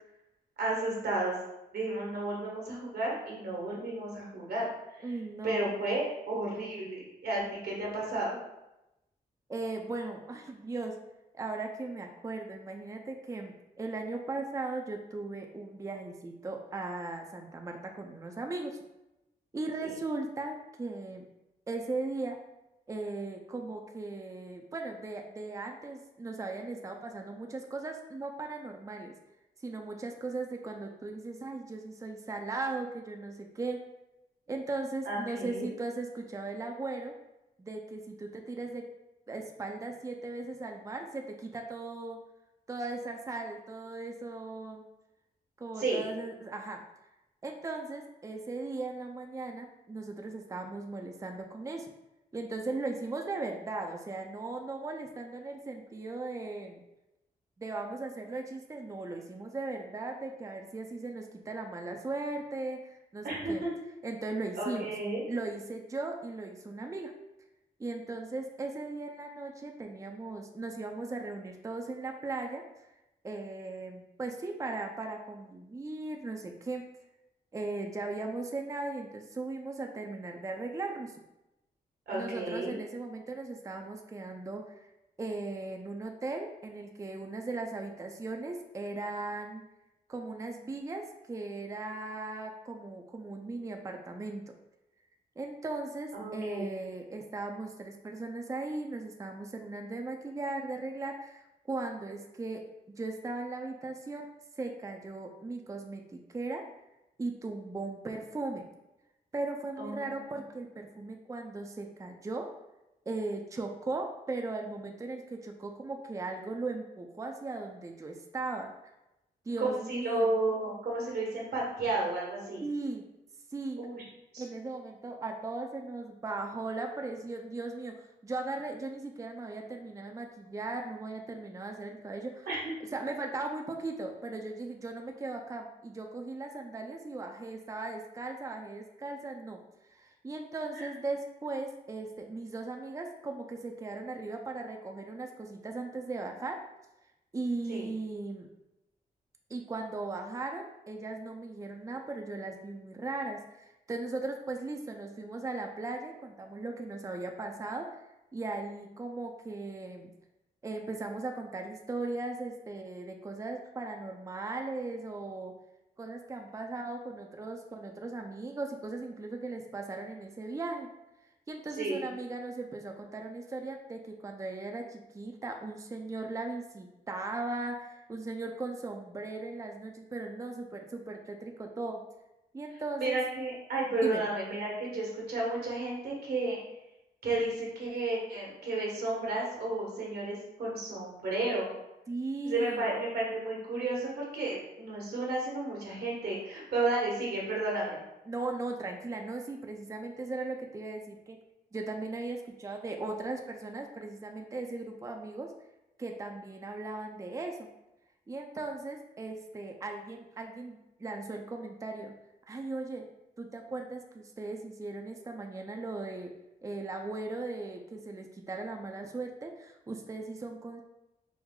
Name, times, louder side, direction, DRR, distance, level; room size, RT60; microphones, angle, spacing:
voice 1, 0.6-1.4 1.7-5.0 5.4-8.4 19.8-19.9 35.0-35.7 45.8-46.0 63.2-63.7 64.5-65.3 82.1-82.8 96.1-96.7 109.8-110.4 119.6-122.6 123.8-124.0 124.3-124.4 132.5-132.6 140.7-140.9 147.7-147.9 171.7-172.1 183.0-186.6 187.2-191.7 192.4-198.0, right 2 dB, 80° right, -3 dB, 1.3 m, -32 dB
voice 2, 5.0-5.7 9.5-11.0 11.3-18.8 19.5-21.3 21.7-22.4 22.9-29.2 29.6-33.8 34.5-37.1 37.6-38.8 39.3-42.2 42.7-44.8 45.6-46.8 47.4-51.9 52.3-56.8 57.6-63.6 64.0-64.9 65.3-67.1 67.8-72.6 73.2-76.8 77.5-81.1 82.1-84.9 85.2-89.6 90.1-94.4 95.4-102.6 102.9-104.3 104.6-106.6 107.2-108.7 109.3-112.5 113.1-118.7 119.5-120.4 122.6-123.0 123.5-123.8 124.4-132.5 132.9-139.6 139.9-146.6 147.3-148.5 149.5-160.1 160.6-165.5 166.0-170.9 171.5-182.0 182.5-183.2 184.0-184.3 192.1-192.9 198.3-201.4 201.7-205.5 206.0-207.7 208.3-212.1 212.5-213.0 213.4-216.3 216.6-220.8, right 3 dB, 20° right, 3 dB, 0.4 m, -38 dB
4.7 x 2.0 x 3.6 m, 0.93 s
cardioid pair, 80°, 16 cm